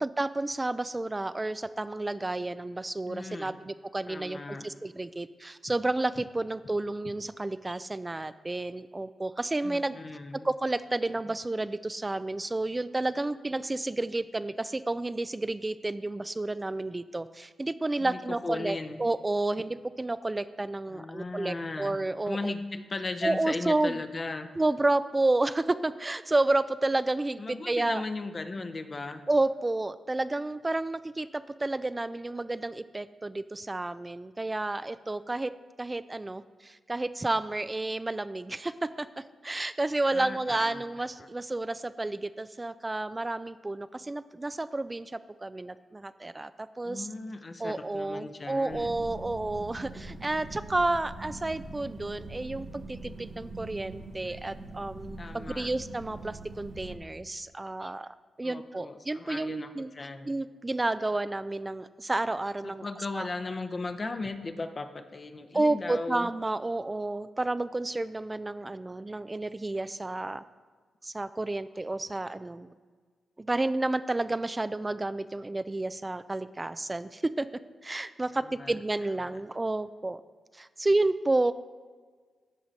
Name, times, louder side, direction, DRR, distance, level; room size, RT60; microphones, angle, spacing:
voice 1, 0.0-9.9 10.4-22.5 23.2-24.0 24.6-28.0 29.3-35.5 35.8-47.1 47.6-58.1 58.4-59.9 60.3-62.9 63.1-63.3 65.5-70.4 71.0-72.7 73.4-77.5 77.8-80.2 80.5-81.5, right 2 dB, 25° right, 13 dB, 0.3 m, -31 dB
voice 2, 3.1-3.6 4.1-4.6 6.2-6.3 9.6-10.5 18.0-19.0 20.9-22.0 22.3-24.5 27.4-29.2 40.0-41.3 46.8-48.9 55.2-55.7 58.4-60.3 62.6-66.3 78.3-78.8 79.2-79.3, left 3 dB, 40° left, 7 dB, 0.8 m, -37 dB
sound 1, 48.7-57.0, right 2 dB, 80° right, 1.3 m, -43 dB
14.5 x 5.0 x 4.1 m, 1.5 s
cardioid pair, 55°, 0 cm